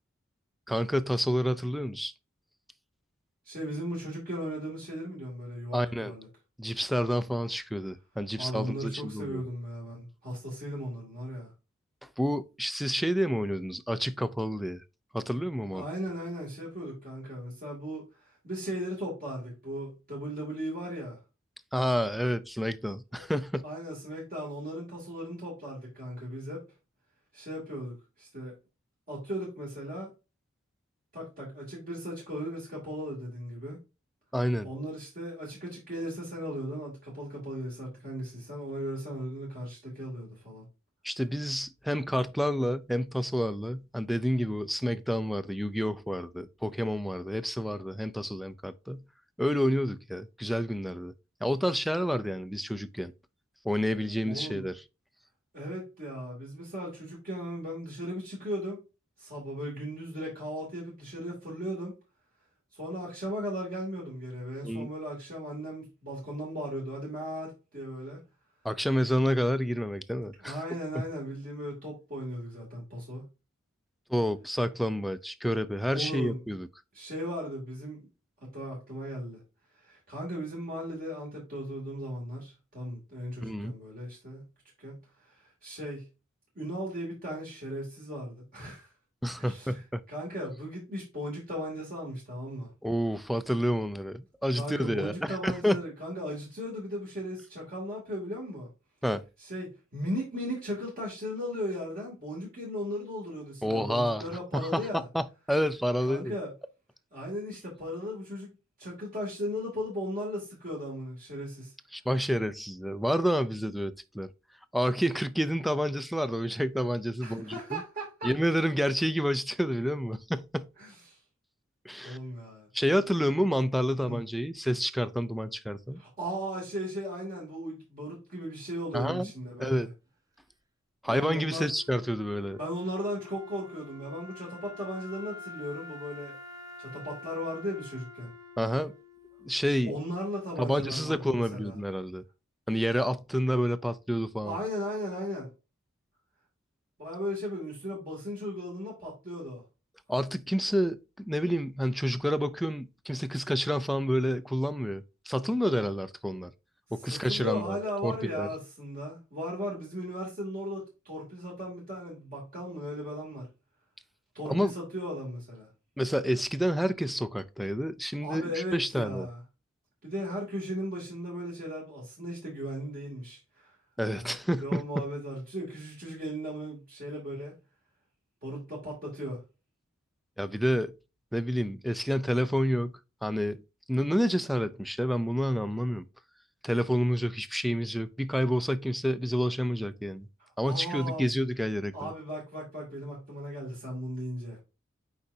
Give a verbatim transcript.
Kanka tasoları hatırlıyor musun? Şey bizim bu çocukken oynadığımız şeyleri mi diyorsun böyle yuvarlak Aynen. yuvarlak? Cipslerden falan çıkıyordu. Hani cips Abi aldığımızda onları çok içinde oluyordu. seviyordum ya ben. Hastasıydım onların var ya. Bu siz şey diye mi oynuyordunuz? Açık kapalı diye. Hatırlıyor musun abi? Aynen aynen şey yapıyorduk kanka. Mesela bu biz şeyleri toplardık. Bu W W E var ya. Aa evet, SmackDown. Aynen SmackDown. Onların tasolarını toplardık kanka biz hep. Şey yapıyorduk işte atıyorduk mesela tak tak açık birisi açık oluyordu birisi kapalı oluyordu dediğin gibi. Aynen. Onlar işte açık açık gelirse sen alıyordun. At- Kapalı kapalı gelirse artık hangisiysen ona göre sen alıyordun ve karşıdaki alıyordu falan. İşte biz hem kartlarla hem tasolarla hani dediğin gibi o SmackDown vardı, Yu-Gi-Oh vardı, Pokemon vardı. Hepsi vardı. Hem tasoda hem kartta. Öyle oynuyorduk ya. Güzel günlerdi. Ya o tarz şeyler vardı yani biz çocukken. Oynayabileceğimiz Oğlum şeyler. evet ya biz mesela çocukken hani ben dışarı bir çıkıyordum. Sabah böyle gündüz direkt kahvaltı yapıp dışarıya fırlıyordum. Sonra akşama kadar gelmiyordum geri eve. En son böyle akşam annem balkondan bağırıyordu. Hadi Mert diye böyle. Akşam ezanına kadar girmemek değil mi? Aynen aynen bildiğim böyle top oynuyorduk zaten paso. Top, saklambaç, körebe her şeyi Oğlum yapıyorduk. şey vardı bizim hatta aklıma geldi. Kanka bizim mahallede Antep'te oturduğum zamanlar tam en Hı. çocukken böyle işte küçükken şey Ünal diye bir tane şerefsiz vardı. Kanka bu gitmiş boncuk tabancası almış tamam mı? Of, hatırlıyorum onları. Acıtıyordu Kanka ya. boncuk tabancaları kanka acıtıyordu bir de bu şerefsiz çakal ne yapıyor biliyor musun? Ha. Şey minik minik çakıl taşlarını alıyor yerden boncuk yerine onları dolduruyordu üstüne Oha. boncukları da paralı ya. Evet, paralıydı. Kanka aynen işte paralı bu çocuk çakıl taşlarını alıp alıp onlarla sıkıyor adamını şerefsiz. Bak şerefsizler. Vardı ama bizde de öyle tipler. A K kırk yedinin tabancası vardı. Oyuncak tabancası boncuklu. Yemin ederim gerçeği gibi acıtıyordu, biliyor musun? Oğlum ya. Şeyi hatırlıyor musun? Mantarlı Hı. tabancayı. Ses çıkartan, duman çıkartan. Aa şey şey aynen bu barut gibi bir şey oluyordu Aha. içinde Evet. böyle. Oğlum Hayvan gibi onlar ses çıkartıyordu böyle. ben onlardan çok korkuyordum ya. Ben bu çatapat tabancalarını hatırlıyorum. Bu böyle çatapatlar vardı ya biz çocukken. Aha. Şey, Onlarla tabancalar tabancasız da vardı kullanabiliyordun mesela. herhalde. Hani yere attığında böyle patlıyordu falan. Aynen aynen aynen. Baya böyle şey yapıyordum. Üstüne basınç uyguladığında patlıyordu o. Artık kimse, ne bileyim, hani çocuklara bakıyorum, kimse kız kaçıran falan böyle kullanmıyor. Satılmıyor da herhalde artık onlar. O kız Satılıyor kaçıranlar, hala var ya torpiller. aslında. Var var bizim üniversitenin orada torpil satan bir tane bakkal mı öyle bir adam var. Torpil Ama satıyor adam mesela. mesela eskiden herkes sokaktaydı. Şimdi Abi üç beş evet tane. ya. Bir de her köşenin başında böyle şeyler aslında işte güvenli değilmiş. Evet. Bir o muhabbet var. Çünkü küçük çocuk elinden böyle şeyle böyle barutla patlatıyor. Ya bir de ne bileyim, eskiden telefon yok. Hani ne, ne cesaretmiş ya, ben bunu hani anlamıyorum. Telefonumuz yok, hiçbir şeyimiz yok. Bir kaybolsak kimse bize ulaşamayacak yani. Ama çıkıyorduk, Aa geziyorduk her yere kadar. abi bak bak bak benim aklıma ne geldi sen bunu deyince.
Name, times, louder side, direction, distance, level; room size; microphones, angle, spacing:
voice 1, 0.7-2.1 5.7-6.1 6.6-9.4 12.2-14.8 15.1-15.8 21.7-23.7 34.3-34.7 41.0-49.1 49.4-51.1 51.4-53.1 53.6-54.8 64.6-64.9 68.6-70.6 70.9-71.1 74.1-76.7 83.4-83.7 89.2-90.0 92.8-95.8 99.0-99.3 103.6-104.3 104.5-106.4 111.9-114.3 114.7-117.8 118.2-120.7 121.8-122.2 122.7-126.0 128.9-129.3 129.6-129.9 131.0-132.6 138.6-138.9 139.4-140.0 140.6-142.2 142.7-144.6 150.1-156.5 156.9-157.8 158.0-158.5 164.5-164.7 166.0-169.3 174.0-175.1 180.4-180.9 181.3-183.6 183.9-186.0 186.6-190.3 190.6-192.1, equal, ahead, 0.4 m, -29 dB
voice 2, 3.4-6.3 8.4-11.5 15.7-21.2 23.1-23.2 23.6-26.6 27.3-28.5 29.1-30.1 31.1-33.8 34.6-40.6 54.2-54.6 55.5-58.8 59.2-62.0 62.7-68.2 70.4-73.2 75.9-76.4 76.9-78.0 78.5-79.4 79.8-84.4 84.8-84.9 85.3-86.0 86.5-88.9 89.4-89.8 90.1-92.7 94.5-98.7 99.4-105.1 106.1-106.5 107.1-111.7 117.2-118.3 120.8-121.2 122.0-122.7 124.0-124.2 125.9-129.9 131.1-131.7 132.6-136.3 136.8-138.3 139.9-141.7 144.4-145.5 147.0-149.6 157.0-163.5 164.3-165.7 168.2-169.4 170.0-173.7 174.1-177.5 178.4-179.4 190.4-191.2 191.9-194.6, equal, 45° right, 2.7 m, -37 dB
Wind instrument woodwind instrument, 131.2-140.3, left 3 dB, 15° right, 0.9 m, -47 dB
8.4 x 4.9 x 2.7 m
head